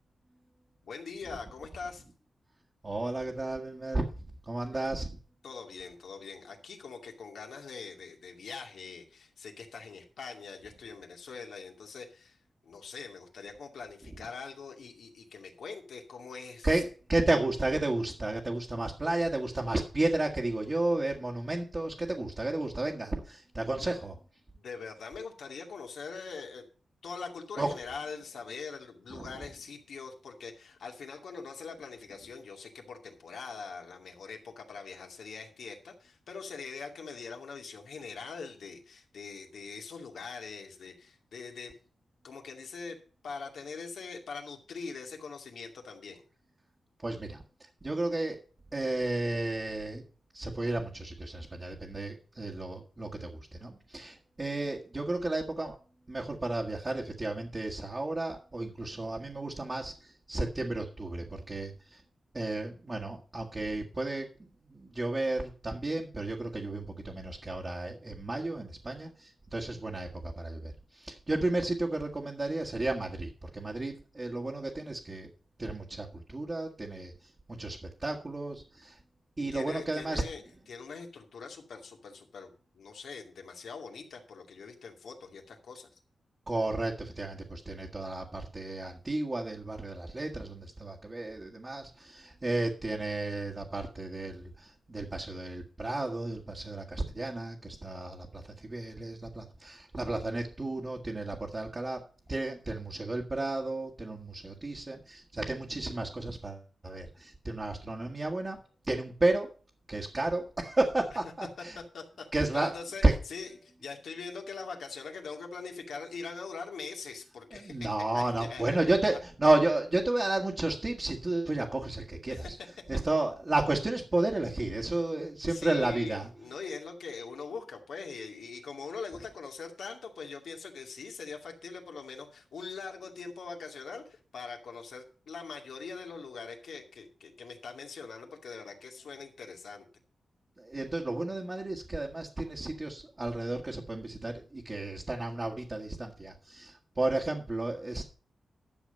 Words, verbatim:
Buen día, ¿cómo estás? Hola, ¿qué tal, Wilmer? ¿Cómo andas? Todo bien, todo bien. Aquí como que con ganas de, de- de viaje. Sé que estás en España, yo estoy en Venezuela y entonces, no sé, me gustaría como planificar algo y, y- y que me cuentes cómo es. ¿Qué, qué te gusta? ¿Qué te gusta? ¿Qué te gusta más playa? ¿Te gusta más piedra? ¿Qué digo yo? ¿Ver monumentos? ¿Qué te gusta? ¿Qué te gusta? Venga, te aconsejo. De verdad me gustaría conocer eh, eh, toda la cultura Oh, general, saber lugares, sitios, porque al final cuando uno hace la planificación, yo sé que por temporada la mejor época para viajar sería esta y esta, pero sería ideal que me dieras una visión general de, de, de esos lugares, de, de, de, como quien dice, para tener ese, para nutrir ese conocimiento también. pues mira, yo creo que eh, se puede ir a muchos sitios en España, depende de lo, lo que te guste, ¿no? Eh, yo creo que la época mejor para viajar efectivamente es ahora o incluso a mí me gusta más septiembre-octubre porque, eh, bueno, aunque puede llover también, pero yo creo que llueve un poquito menos que ahora en mayo en España, entonces es buena época para llover. Yo el primer sitio que recomendaría sería Madrid, porque Madrid eh, lo bueno que tiene es que tiene mucha cultura, tiene muchos espectáculos y lo bueno Tiene, que además. tiene, tiene unas estructuras súper, súper, súper, no sé, demasiado bonitas por lo que yo he visto en fotos y estas cosas. Correcto, efectivamente, pues tiene toda la parte antigua del barrio de las letras, donde estaba Quevedo y demás. Eh, tiene la parte del, del Paseo del Prado, del Paseo de la Castellana, que está la Plaza Cibeles, la Plaza, la Plaza Neptuno, tiene la Puerta de Alcalá, tiene, tiene el Museo del Prado, tiene un Museo Thyssen, o sea, tiene muchísimas cosas para ver. Tiene una gastronomía buena, tiene un pero, que es caro, que es la... Entonces, que sí, ya estoy viendo que las vacaciones que tengo que planificar irán a durar meses, porque No, no. ya- Bueno, yo te, no, yo, yo te voy a dar muchos tips y tú pues ya coges el que quieras. Esto, la cuestión es poder elegir, eso eh, siempre en la sí, vida. no, y es lo que uno busca, pues, y, y como a uno le gusta conocer tanto, pues yo pienso que sí, sería factible por lo menos un largo tiempo vacacional para conocer la mayoría de los lugares que, que, que, que me estás mencionando, porque de verdad que suena interesante. Y entonces lo bueno de Madrid es que además tiene sitios alrededor que se pueden visitar y que están a una horita de distancia. Por ejemplo,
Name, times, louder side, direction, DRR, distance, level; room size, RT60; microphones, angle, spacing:
voice 1, 0.8-2.0 5.4-12.4 12.6-16.7 24.5-26.7 27.0-41.7 42.2-43.0 43.2-46.2 79.5-85.9 111.7-117.9 118.1-119.2 122.3-122.7 124.9-125.0 125.5-139.9, left 5 dB, 80° left, 3 dB, 2.4 m, -43 dB
voice 2, 2.8-4.0 4.5-5.2 16.6-24.2 27.6-27.7 29.1-29.3 47.0-47.4 47.8-48.4 48.7-50.0 50.3-55.8 56.1-62.0 62.3-64.3 64.7-70.1 70.4-75.3 75.6-77.1 77.5-79.0 79.4-80.2 86.5-102.0 102.3-108.6 108.9-109.5 109.9-111.8 112.3-112.7 113.0-113.1 117.5-122.6 122.9-126.3 140.6-148.1, right 2 dB, 25° right, -1 dB, 1.5 m, -32 dB
11.0 x 7.0 x 5.3 m, 0.38 s
wide cardioid pair, 115°, 0 cm